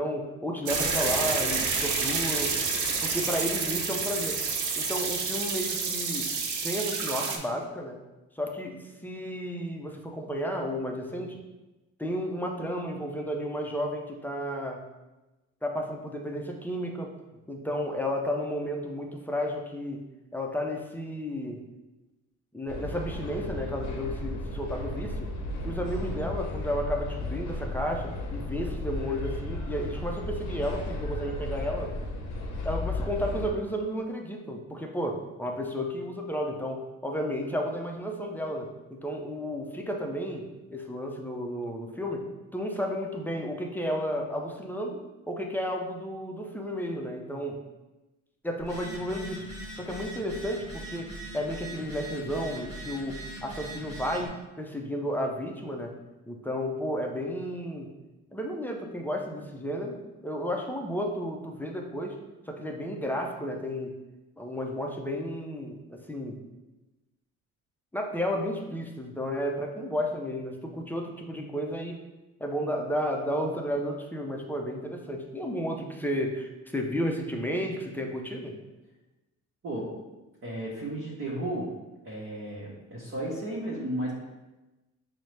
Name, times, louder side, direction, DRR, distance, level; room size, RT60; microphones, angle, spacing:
voice 1, 0.0-2.6 3.0-4.4 4.8-6.3 6.6-8.0 8.4-11.4 12.0-14.8 15.6-17.1 17.5-20.0 20.3-21.6 22.5-25.3 25.6-31.9 32.6-40.4 40.7-42.3 42.5-45.0 45.3-47.6 48.4-49.5 49.7-51.1 51.3-55.9 56.3-57.9 58.3-62.2 62.5-63.9 64.4-66.4 67.9-71.9 72.4-78.5, equal, 5° left, 1 dB, 0.5 m, -32 dB
sound 1, 0.7-7.4, right 5 dB, 75° right, 0.6 m, -29 dB
sound 2, 22.7-33.5, left 2 dB, 70° left, 0.7 m, -34 dB
Telephone, 48.6-54.3, right 1 dB, 10° right, 1.2 m, -41 dB
voice 2, 80.4-81.7 82.0-84.1, right 1 dB, 50° right, -6 dB, 0.9 m, -33 dB
5.3 x 2.0 x 3.2 m, 1.1 s
cardioid pair, 90°, 30 cm